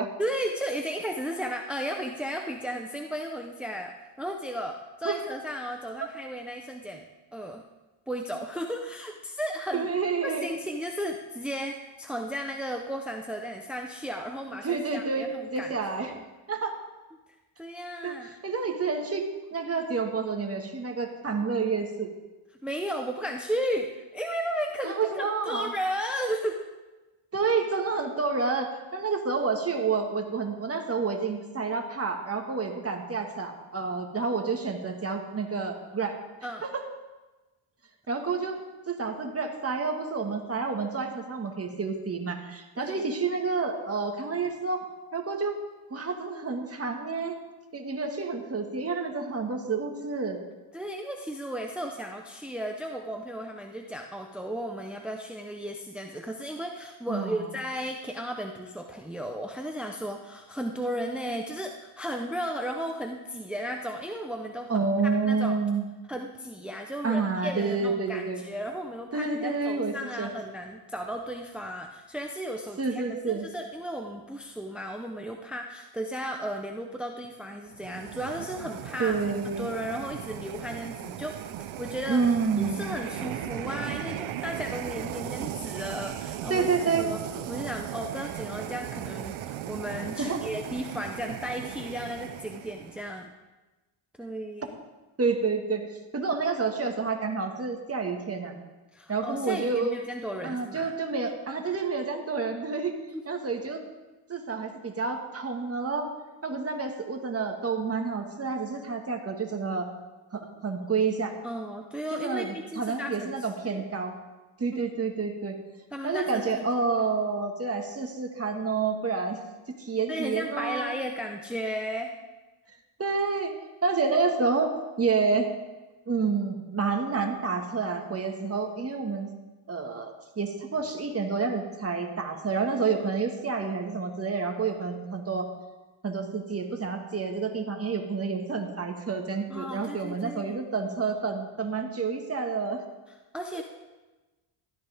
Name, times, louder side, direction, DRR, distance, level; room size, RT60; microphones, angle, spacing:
voice 1, 0.2-7.0 7.3-7.6 8.1-9.9 10.2-16.2 17.6-18.3 22.6-26.7 36.4-36.7 42.8-43.1 50.7-64.8 65.2-65.6 66.1-79.2 79.4-81.4 81.8-82.2 82.6-86.7 87.0-87.2 87.5-93.3 94.2-94.8 98.9-100.9 103.1-103.2 111.4-113.8 115.9-116.6 120.1-122.2 139.5-140.6 143.3-143.6, equal, ahead, 3 dB, 0.8 m, -34 dB
voice 2, 9.7-10.5 14.6-16.1 16.5-16.7 18.0-18.2 18.4-19.2 19.5-22.1 24.8-25.7 27.3-36.2 36.6-36.8 38.1-38.6 38.9-44.9 45.1-45.6 45.9-47.4 47.7-50.4 57.1-57.5 64.7-65.9 67.0-68.4 69.1-70.3 72.8-73.5 79.0-79.7 82.1-83.0 86.5-87.1 90.2-90.4 95.2-98.5 99.1-100.0 100.4-102.9 103.3-103.8 104.3-106.1 106.4-109.9 110.3-111.3 112.1-114.2 114.6-115.6 116.0-119.4 119.8-120.9 123.0-123.5 123.8-124.7 125.0-125.5 126.1-129.3 129.7-135.5 136.0-142.8, right 4 dB, 30° right, 3 dB, 1.8 m, -29 dB
sound 1, 77.7-93.1, right 11 dB, 70° right, 0.9 m, -37 dB
16.0 x 13.0 x 3.6 m, 1.1 s
cardioid pair, 105°, 49 cm